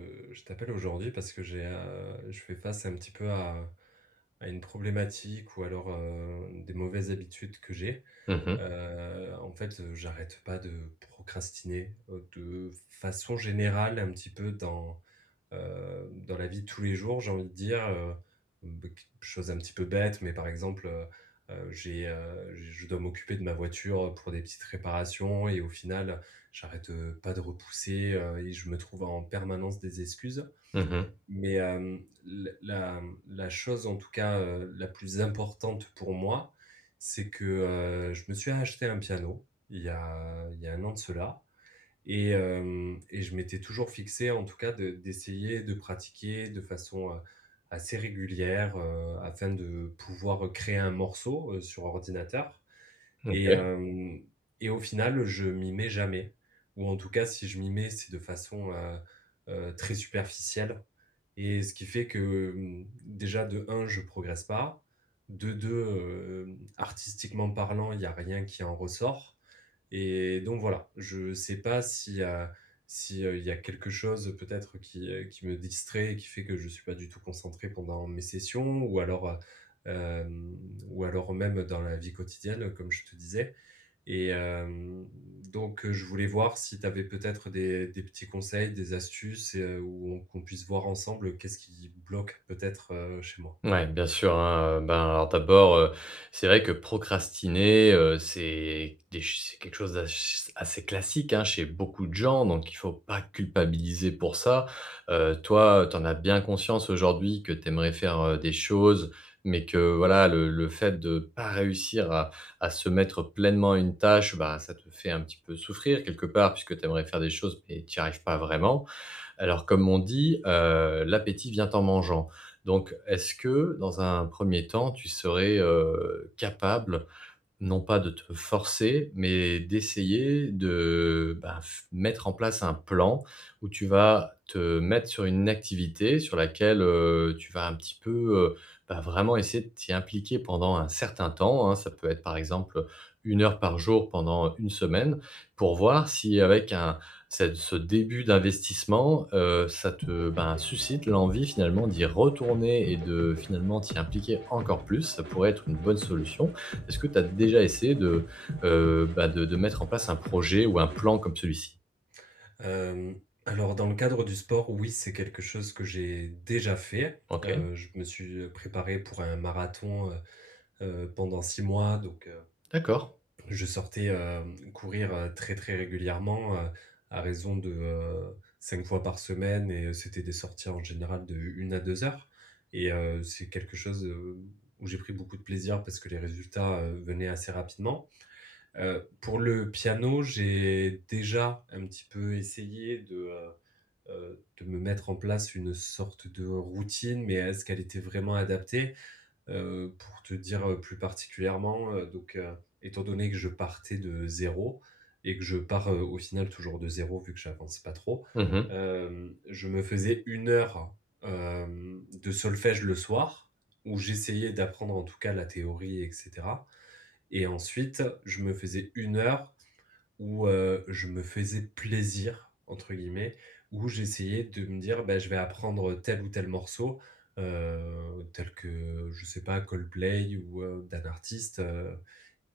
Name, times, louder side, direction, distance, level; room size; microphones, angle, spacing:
voice 1, 0.0-3.7 4.4-14.9 15.5-18.2 18.6-18.9 19.2-31.0 31.3-39.4 39.7-41.3 41.6-53.0 53.3-54.2 54.6-56.3 56.8-59.2 59.5-60.8 61.4-64.8 65.3-69.7 69.9-93.5 162.1-163.2 163.5-172.4 173.4-178.3 178.6-184.5 184.8-193.5 194.1-202.6 202.8-208.4 208.7-210.9 211.2-213.4 213.8-219.5 220.2-232.4, right 1 dB, 50° right, 1.1 m, -34 dB
voice 2, 8.3-8.6 30.7-31.1 53.2-53.6 93.6-114.7 115.0-127.3 127.6-161.7 167.5-167.6 172.7-173.1 208.3-208.7, right 1 dB, 5° right, 1.1 m, -26 dB
sound 1, 150.0-161.3, right 1 dB, 65° right, 2.1 m, -40 dB
10.5 x 6.2 x 2.3 m
head